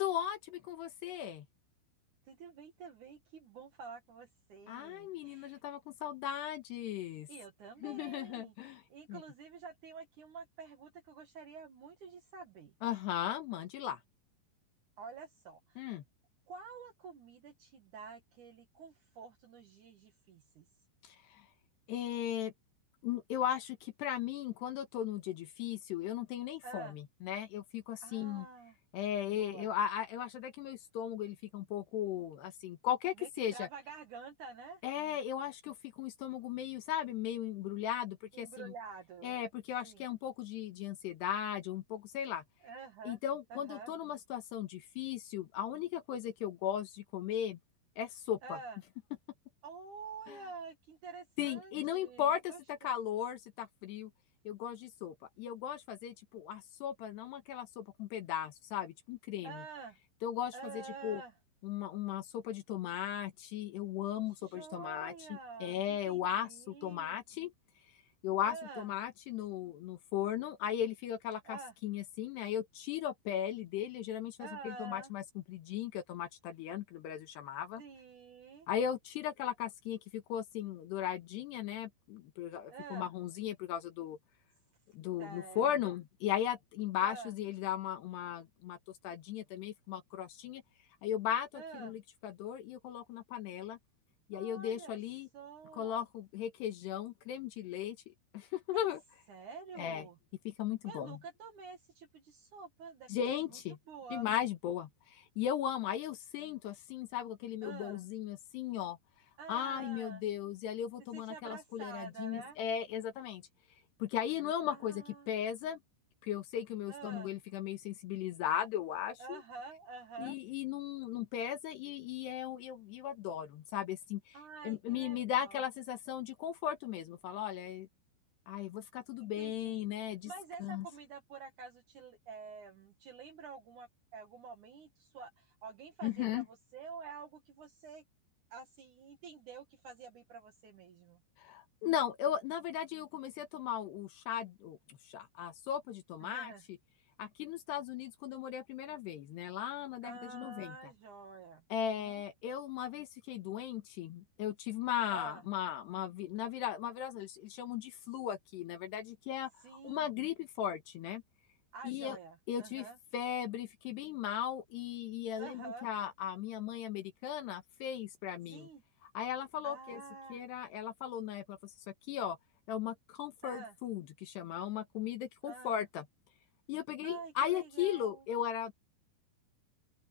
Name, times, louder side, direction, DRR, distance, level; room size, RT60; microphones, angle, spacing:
voice 1, 0.0-1.5 4.7-7.3 7.8-8.8 9.1-9.2 12.8-14.0 15.8-16.0 21.0-21.5 21.9-22.5 23.0-28.5 28.9-33.7 34.8-38.7 39.2-42.4 43.0-47.6 48.0-48.6 50.3-50.4 51.4-54.1 54.4-59.6 60.2-61.2 61.6-67.5 68.2-77.8 78.7-84.2 84.9-88.8 89.0-90.6 91.0-93.8 94.3-95.3 95.8-99.0 99.8-100.0 100.4-101.2 103.1-103.8 104.1-109.0 109.5-113.4 114.0-115.8 116.2-119.4 120.2-124.4 124.6-127.9 128.5-130.3 130.6-130.9 136.0-136.4 141.4-146.8 147.2-150.8 151.7-161.2 161.8-162.2 162.5-162.9 163.1-168.7 169.1-170.0 170.3-171.7 172.1-172.4 172.7-176.0 176.7-178.7, left 10 dB, 65° left, 3.2 m, -37 dB
voice 2, 2.3-5.6 7.3-12.7 15.0-15.8 16.5-20.6 26.6-27.0 28.0-28.8 29.3-29.7 33.2-34.8 38.3-39.3 39.8-40.0 42.6-43.2 43.5-43.9 48.4-48.8 49.6-52.6 59.4-60.0 60.5-61.3 64.4-67.2 68.5-68.9 71.5-71.7 74.4-75.1 77.8-78.7 82.7-83.1 85.2-85.9 87.0-87.3 91.5-91.9 94.3-95.0 95.3-96.0 98.7-98.9 99.3-100.2 100.8-103.6 103.9-104.3 107.6-108.0 109.4-110.2 111.1-112.6 114.7-115.4 116.9-117.3 119.2-120.4 124.3-125.6 129.2-129.8 130.2-138.0 138.5-141.2 146.2-146.6 150.0-152.2 155.1-155.4 159.6-160.1 161.7-163.0 165.4-165.9 168.5-168.8 169.6-170.5 173.4-173.7 175.4-175.8 177.0-178.3, right 5 dB, 60° right, 2.2 m, -49 dB
open air
omnidirectional pair, 5.7 m